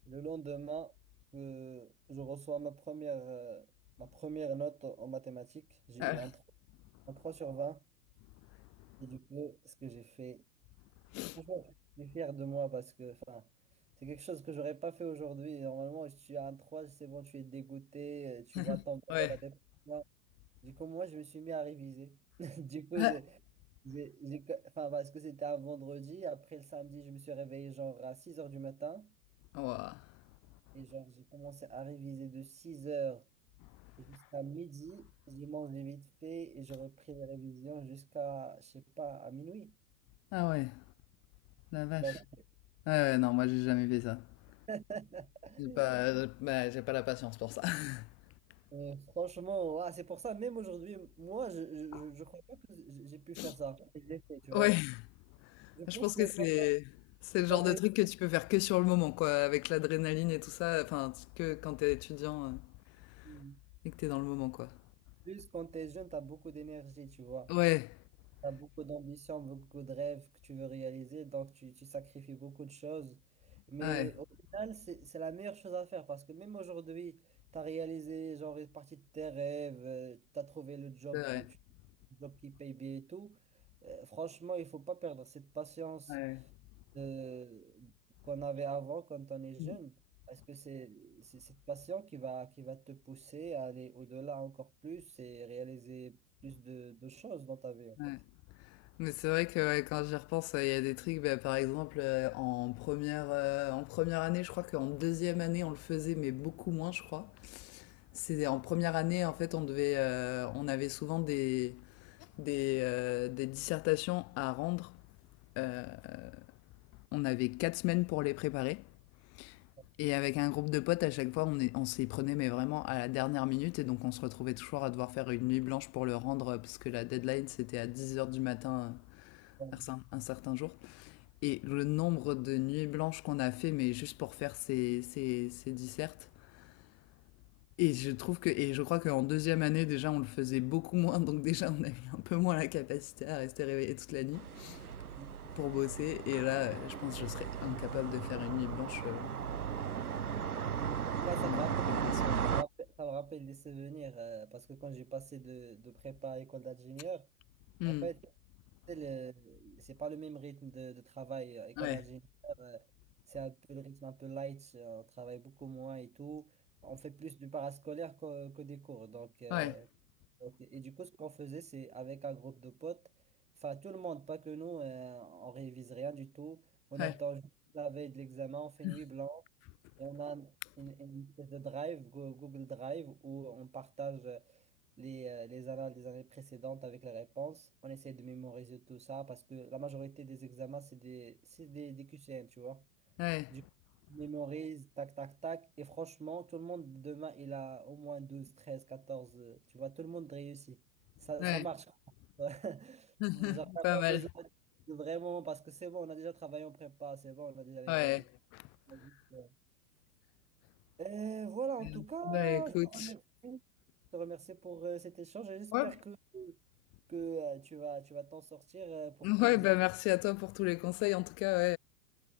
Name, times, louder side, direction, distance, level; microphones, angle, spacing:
voice 1, 0.1-0.9 1.3-3.7 4.0-6.4 7.1-7.8 9.0-10.4 11.4-13.4 14.0-19.6 19.9-20.0 20.6-23.2 23.8-29.1 30.7-33.2 34.1-39.7 42.0-42.2 44.7-46.0 48.7-54.7 55.8-56.7 57.5-57.8 63.2-63.6 65.2-67.5 68.4-73.2 73.7-74.3 74.5-77.2 77.5-81.5 82.2-83.4 83.8-86.2 86.9-87.9 88.3-90.0 90.3-98.1 129.6-129.9 145.2-145.4 151.2-151.8 152.2-157.3 157.8-158.2 158.9-162.9 163.3-166.5 166.8-169.9 170.4-173.0 173.6-176.6 176.9-177.4 177.7-179.4 180.0-184.4 185.0-192.8 193.5-193.6 194.1-200.8 201.2-201.8 202.4-204.5 204.9-208.2 208.9-209.5 211.0-213.6 214.1-216.6 217.1-219.7, right 6 dB, 15° right, 4.2 m, -43 dB
voice 2, 29.5-30.0 40.3-40.8 41.7-42.0 42.9-44.3 45.6-48.1 53.4-53.5 54.5-55.0 55.4-56.8 57.2-62.7 63.2-63.4 63.8-64.8 67.5-68.0 73.8-74.1 81.1-81.4 86.1-86.4 89.6-89.8 98.0-98.2 98.7-115.0 115.6-116.5 117.1-118.9 119.3-119.6 120.0-129.5 129.9-136.7 137.8-144.8 145.6-149.4 151.4-152.4 157.8-158.1 161.8-162.0 169.5-169.8 177.0-177.1 178.8-179.0 193.2-193.6 201.4-201.7 203.2-204.2 207.9-208.2 208.5-208.7 211.8-213.1 215.7-215.9 219.2-221.8, left 25 dB, 30° left, 2.5 m, -33 dB
sound 1, 144.3-152.6, right 8 dB, 65° right, 5.8 m, -36 dB
figure-of-eight pair, 105°, 48 cm